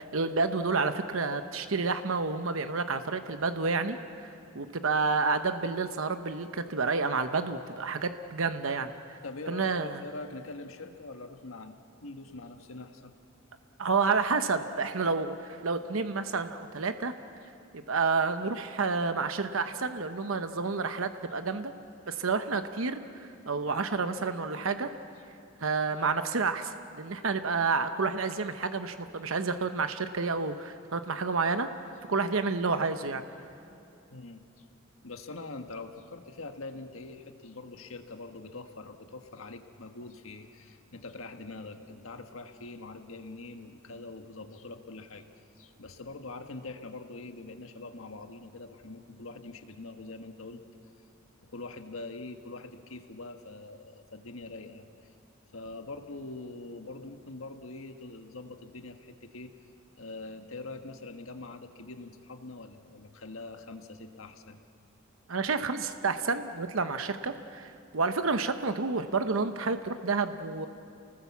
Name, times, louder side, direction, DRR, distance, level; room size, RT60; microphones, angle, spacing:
voice 1, 0.0-4.0 4.5-9.2 9.5-10.0 13.8-17.1 17.7-21.7 22.1-24.9 25.6-31.7 32.1-33.2 65.3-70.7, right 4 dB, 75° right, 9 dB, 0.9 m, -29 dB
voice 2, 9.2-11.8 12.0-13.2 34.1-34.6 35.0-45.3 45.6-50.6 51.4-54.9 55.5-59.5 60.0-64.6, left 3 dB, 80° left, 6 dB, 1.5 m, -43 dB
29.0 x 19.5 x 7.3 m, 2.7 s
head